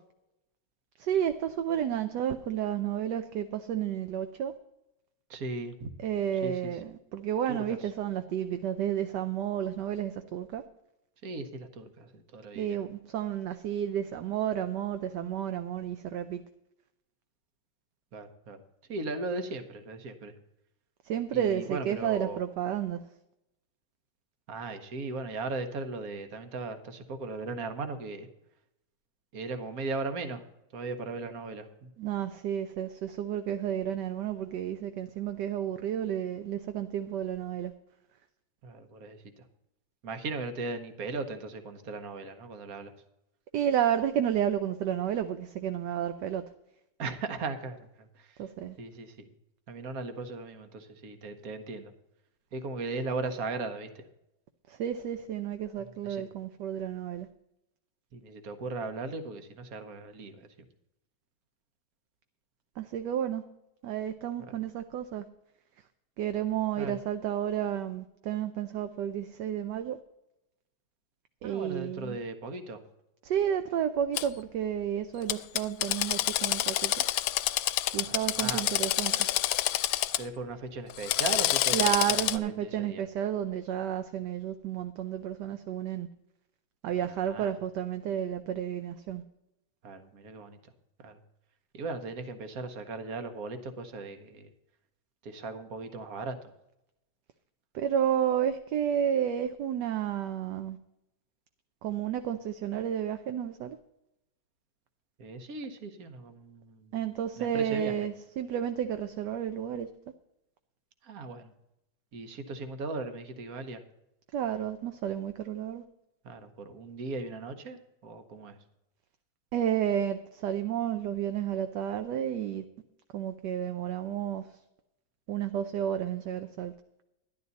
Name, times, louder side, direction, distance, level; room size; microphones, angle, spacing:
voice 1, 1.0-4.5 6.0-10.6 12.5-16.4 21.0-23.0 32.0-37.7 43.5-46.4 48.4-48.8 54.7-57.3 62.8-63.4 63.8-65.3 66.2-70.0 71.4-72.2 73.2-77.0 77.9-79.1 81.7-86.1 86.8-89.2 97.7-100.8 101.8-103.8 106.9-109.9 114.3-115.8 119.5-122.6 123.1-124.4 125.3-126.7, right 10 dB, 70° right, 1.1 m, -31 dB
voice 2, 5.3-5.9 6.4-6.8 7.5-7.9 11.2-12.8 18.1-18.6 18.9-20.3 21.3-22.4 24.5-28.3 29.3-30.4 30.7-31.9 38.6-39.4 40.0-42.9 47.0-48.4 48.8-49.3 49.7-51.9 52.5-54.1 55.8-56.2 58.1-60.5 64.5-64.6 66.8-67.0 71.4-72.8 78.1-78.7 80.2-83.0 87.0-87.5 89.8-90.7 91.0-91.2 91.7-94.5 95.2-96.5 105.2-106.9 107.4-107.9 111.0-111.5 112.1-113.8 116.2-118.6, right 3 dB, 55° right, 1.4 m, -38 dB
Drill, 74.2-74.3 75.3-80.2 80.9-82.4, left 14 dB, 90° left, 1.3 m, -28 dB
12.0 x 11.0 x 4.1 m
omnidirectional pair, 2.1 m